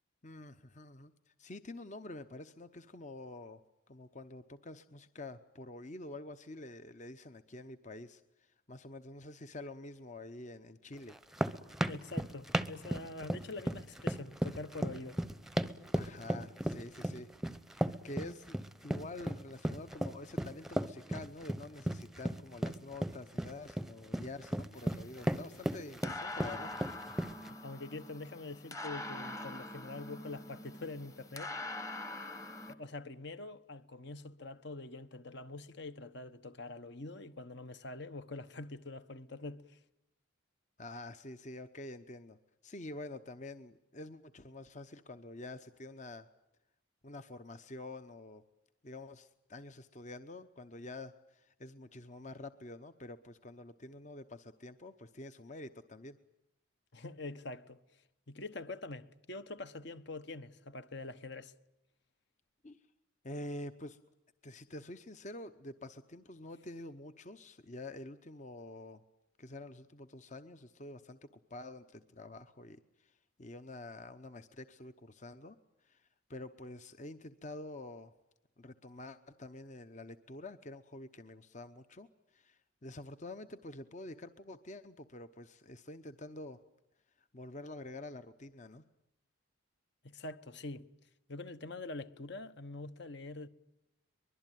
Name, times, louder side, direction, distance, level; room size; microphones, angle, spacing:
voice 1, 0.2-1.1 1.4-3.6 3.9-11.2 15.9-17.3 17.7-26.7 40.8-42.4 42.6-46.3 47.0-48.4 48.8-56.2 62.6-62.8 63.2-64.0 64.4-69.0 69.4-71.2 71.5-75.6 75.8-78.1 78.6-82.1 82.3-86.6 87.2-88.8, left 2 dB, 35° left, 0.8 m, -47 dB
sound 1, 11.1-27.5, right 1 dB, ahead, 0.8 m, -36 dB
voice 2, 11.9-15.2 27.5-31.6 32.7-39.8 56.9-57.8 58.3-61.5 90.0-90.9 91.3-93.5, left 2 dB, 55° left, 1.2 m, -45 dB
sound 2, 24.7-32.7, left 2 dB, 15° left, 1.2 m, -44 dB
23.5 x 22.0 x 9.2 m
head